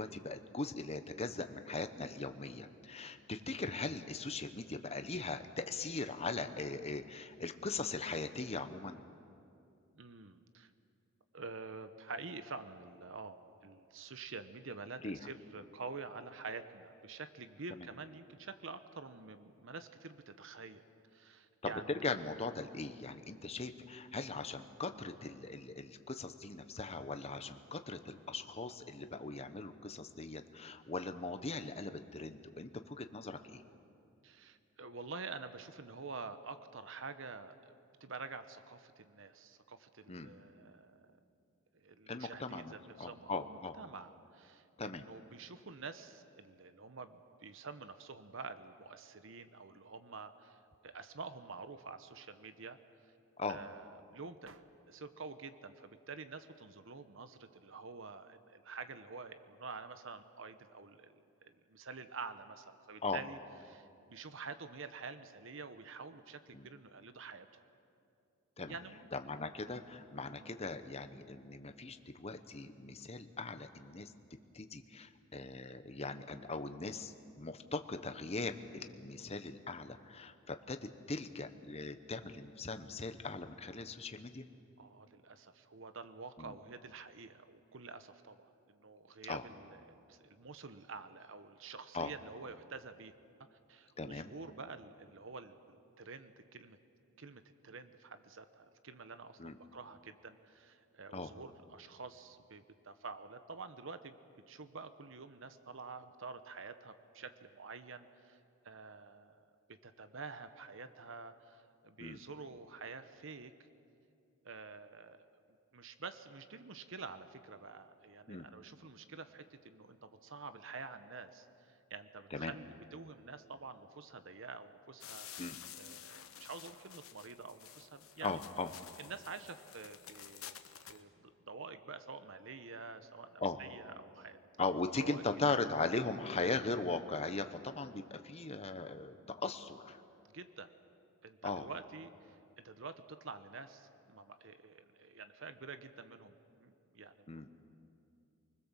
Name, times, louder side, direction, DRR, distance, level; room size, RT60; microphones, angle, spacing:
voice 1, 0.0-9.0 15.0-15.2 17.8-17.9 22.0-33.6 40.1-40.3 42.1-43.7 44.8-45.0 53.4-53.6 63.0-63.2 66.5-66.7 68.6-68.7 69.1-74.1 74.5-80.8 81.1-84.4 86.4-86.5 89.3-89.4 91.9-92.1 94.0-94.3 99.4-99.6 101.1-101.3 112.0-112.2 118.3-118.5 122.3-122.5 125.4-125.6 128.2-128.7 133.4-133.6 134.6-140.0 141.4-141.7 147.3-147.5, left 3 dB, 30° left, 9 dB, 1.0 m, -39 dB
voice 2, 9.9-10.7 11.3-13.4 13.6-20.8 21.1-22.2 24.9-25.0 34.2-37.7 38.0-41.2 41.8-52.8 53.5-63.4 63.7-67.5 68.7-69.1 70.2-70.5 84.8-93.1 93.5-96.8 97.2-104.2 104.5-108.4 108.6-109.4 109.8-113.5 114.4-115.3 115.7-125.3 125.8-128.4 129.0-134.4 135.0-135.2 135.5-135.6 140.3-140.7 141.2-147.5, right 4 dB, 60° right, 11 dB, 1.0 m, -48 dB
sound 1, 125.0-131.0, left 10 dB, 80° left, 1.3 m, -52 dB
28.5 x 20.5 x 7.5 m, 2.5 s
head